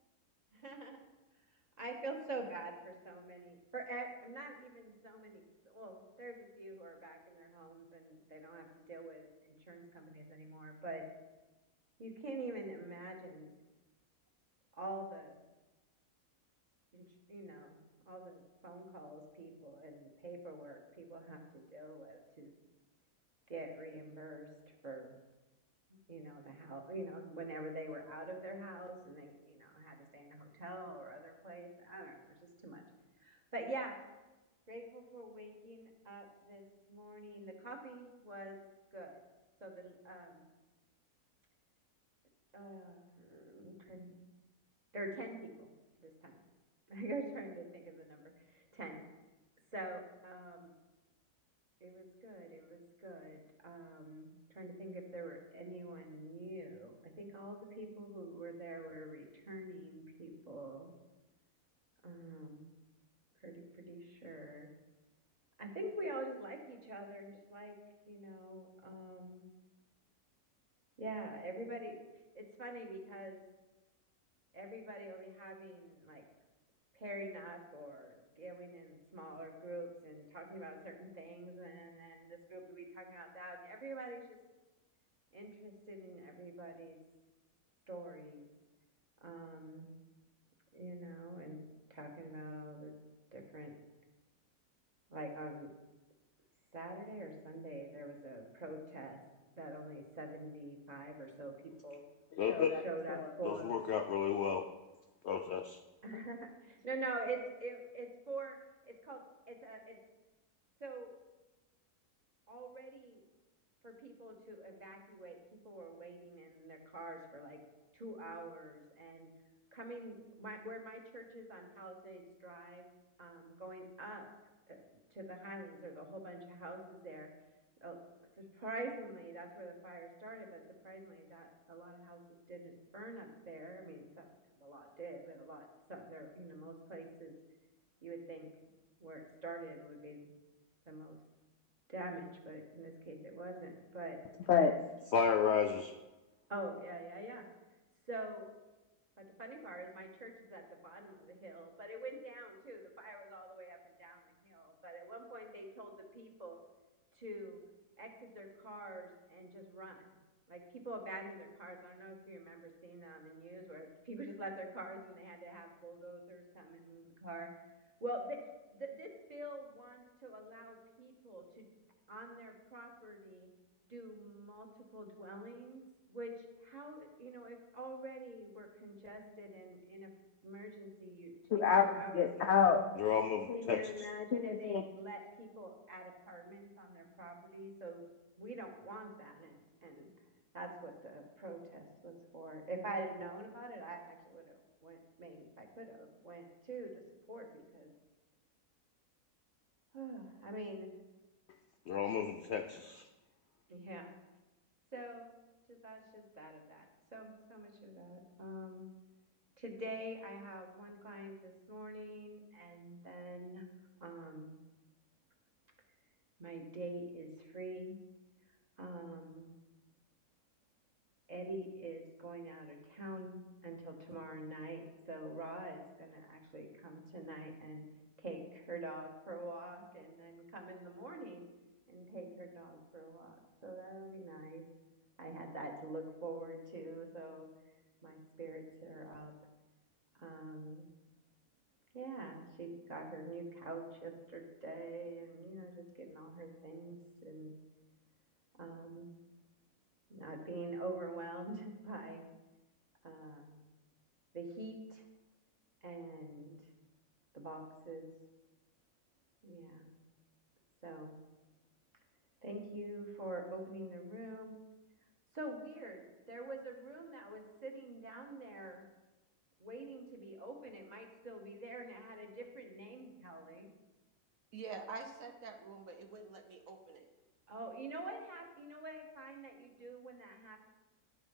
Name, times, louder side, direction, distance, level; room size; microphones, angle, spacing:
voice 1, 0.5-1.0 1.8-11.0 12.0-13.5 14.7-15.4 16.9-17.8 18.1-22.6 23.5-24.5 24.8-25.2 26.1-32.8 33.2-34.0 34.7-38.6 38.9-39.2 39.6-40.5 42.5-44.3 44.9-45.7 46.0-46.4 46.9-49.0 49.7-50.7 51.8-60.9 62.0-62.7 63.4-64.7 65.6-67.7 68.1-69.5 71.0-72.0 72.3-73.4 74.5-76.2 76.9-84.4 85.3-87.0 87.9-88.5 89.2-89.9 90.7-93.0 93.3-93.7 95.1-95.7 96.7-99.2 99.5-102.1 102.8-103.7 106.0-108.6 108.8-109.2 109.5-110.0 110.8-111.1 112.5-113.2 113.8-115.4 115.6-117.6 117.9-119.3 119.7-122.9 123.2-124.3 124.7-124.8 125.1-127.3 127.8-128.0 128.4-137.3 138.0-138.5 139.0-140.3 140.9-141.2 141.9-144.2 146.5-147.4 148.1-148.5 149.2-156.6 157.1-157.6 158.0-160.0 160.5-167.5 168.0-168.4 168.7-171.7 172.1-173.5 173.9-174.7 174.9-175.8 176.1-180.1 180.4-182.9 183.5-188.0 188.4-190.1 190.5-197.0 197.3-197.9 199.9-200.9 203.7-204.1 204.9-205.3 205.7-208.9 209.6-213.7 214.0-214.6 216.4-218.0 218.8-219.5 221.3-227.8 228.2-231.5 231.9-234.7 235.2-237.5 238.0-239.3 240.1-240.9 241.9-247.5 248.5-249.1 250.1-252.2 253.0-253.5 254.3-255.0 255.8-256.6 257.3-258.1 259.4-259.9 260.8-261.1 262.4-264.5 265.3-266.0 266.3-268.8 269.6-273.7 277.5-280.6, right 2 dB, 30° right, 1.1 m, -47 dB
voice 2, 102.4-104.7 105.2-105.8 106.1-106.2 144.5-144.8 145.1-145.9 181.5-184.8 201.9-203.0, left 7 dB, 70° left, 0.6 m, -31 dB
voice 3, 274.5-277.0, right 4 dB, 65° right, 1.2 m, -47 dB
12.0 x 4.5 x 5.3 m
omnidirectional pair, 1.6 m